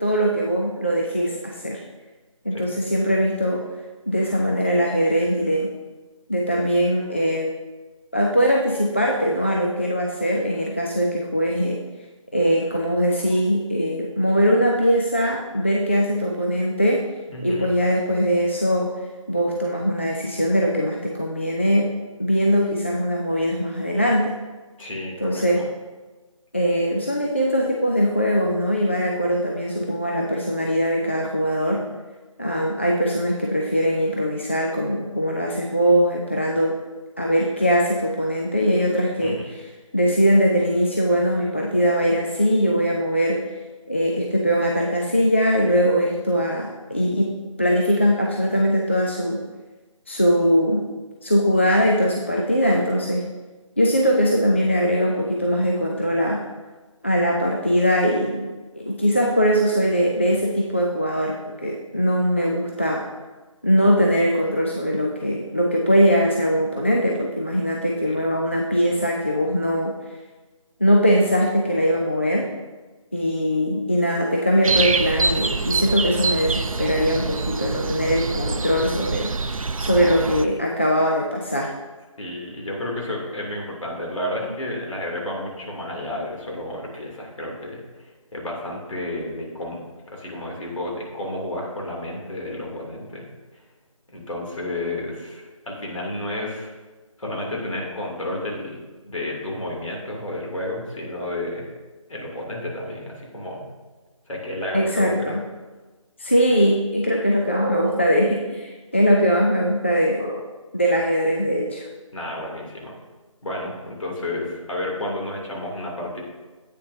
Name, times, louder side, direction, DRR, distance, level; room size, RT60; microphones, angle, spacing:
voice 1, 0.0-1.8 2.4-3.7 4.1-5.7 6.3-7.5 8.1-11.8 12.3-17.1 17.4-19.0 19.3-24.4 25.2-25.6 26.5-31.8 32.4-36.8 37.2-39.6 39.9-43.5 43.9-49.4 50.1-50.9 51.2-53.3 53.8-56.4 57.0-63.1 63.6-69.9 70.8-72.5 73.1-79.4 79.8-81.7 104.7-105.4 106.2-110.4 110.7-111.9, equal, 20° left, -1 dB, 0.3 m, -21 dB
voice 2, 17.3-17.7 24.8-25.6 39.2-39.4 52.6-52.8 68.0-68.1 82.2-93.2 94.1-96.7 97.2-101.7 102.1-103.6 104.3-105.1 112.1-113.0 113.4-116.2, left 1 dB, 70° left, -2 dB, 2.7 m, -31 dB
sound 1, 74.6-80.4, right 4 dB, 80° right, 0.6 m, -25 dB
9.6 x 8.3 x 2.7 m, 1.3 s
figure-of-eight pair, 165°, 17 cm